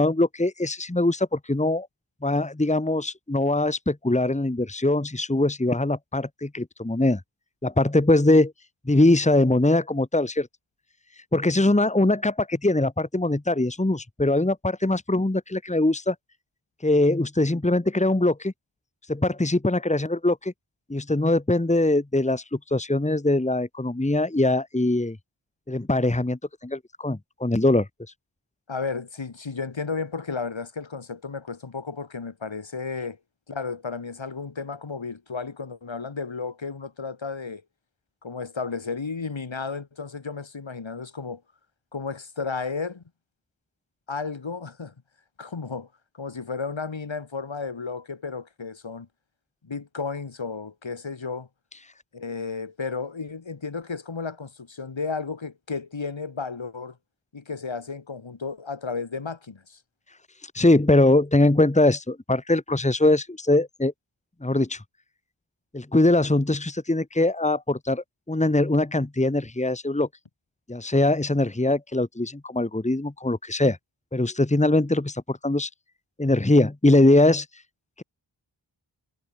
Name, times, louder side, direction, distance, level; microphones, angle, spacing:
voice 1, 0.0-1.9 2.2-7.2 7.6-8.5 8.9-10.5 11.3-16.2 16.8-18.5 19.1-20.5 20.9-25.2 25.7-27.9 60.5-63.9 64.4-64.8 65.7-70.1 70.7-73.8 74.1-75.7 76.2-77.5, left 2 dB, 15° left, 1.8 m, -22 dB
voice 2, 28.7-33.2 33.5-37.6 38.2-41.4 41.9-43.0 44.1-44.9 45.4-45.9 46.1-49.1 49.6-51.5 52.1-57.0 57.3-59.8, left 4 dB, 75° left, 7.2 m, -33 dB
wide cardioid pair, 75°, 46 cm